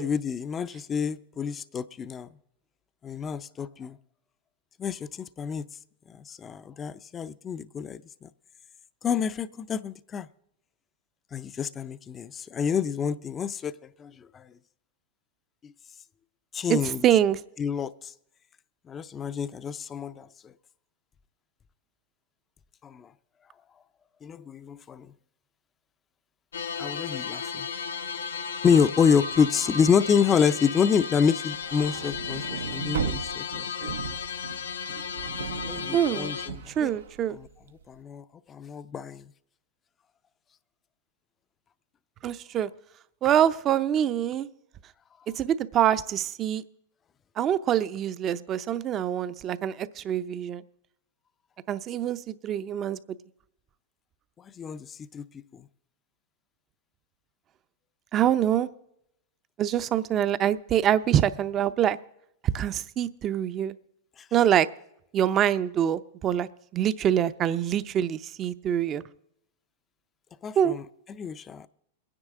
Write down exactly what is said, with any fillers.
wey dey imagine say police stop you now and a man stop you. Say where is your tint permit? Yeah, sir, oga, you see as the thing dey go like this now. Come on, my friend, come down from the car. And you just start making them sweat. And you know this one thing, once sweat enters your eyes, it It stings stings. a lot. Now just imagine if I just summon that sweat. Come on. You know go even funny. I will not be laughing. Me your all your clothes. So there's nothing how will I say it, nothing that makes you more self conscious than being really sweaty outside. Just be Hmm. wondering, wait, True, true. um, I hope I'm not I hope I'm not buying. That's true. Well, for me, it's a bit the past to see. I won't call it useless, but it's something I want, like an X-ray vision. I can see, even see through a human's body. Why do you want to see through people? I don't know. It's just something I, li- I think I wish I can do. I'll be like, I can see through you. Not like your mind though, but like literally, I can literally see through you. Apart Hmm. from anyway, Sha,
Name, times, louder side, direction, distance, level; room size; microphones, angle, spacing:
voice 1, 0.0-2.3 3.0-4.0 4.8-5.6 6.1-8.3 9.0-10.3 11.3-13.7 14.0-14.5 15.6-15.7 16.5-17.0 17.6-18.1 18.9-20.5 22.8-23.1 24.2-25.1 26.8-27.7 28.6-33.9 35.5-36.9 37.3-37.5 37.9-39.3 54.4-55.7 64.2-64.3 70.4-71.7, left 6 dB, 25° left, 0.5 m, -28 dB
voice 2, 16.7-17.4 35.9-36.3 36.8-37.4 42.2-42.7 43.2-44.5 45.4-46.6 47.4-50.6 51.7-53.0 58.1-58.7 59.6-62.0 62.5-63.8 64.3-64.7 65.1-69.0 70.6-70.8, right 10 dB, 35° right, 0.6 m, -25 dB
sound 1, 26.5-36.5, left 6 dB, 90° left, 0.7 m, -34 dB
sound 2, 31.5-37.9, right 6 dB, 85° right, 0.7 m, -37 dB
22.0 x 9.8 x 3.7 m
hypercardioid pair, 120°, 0 cm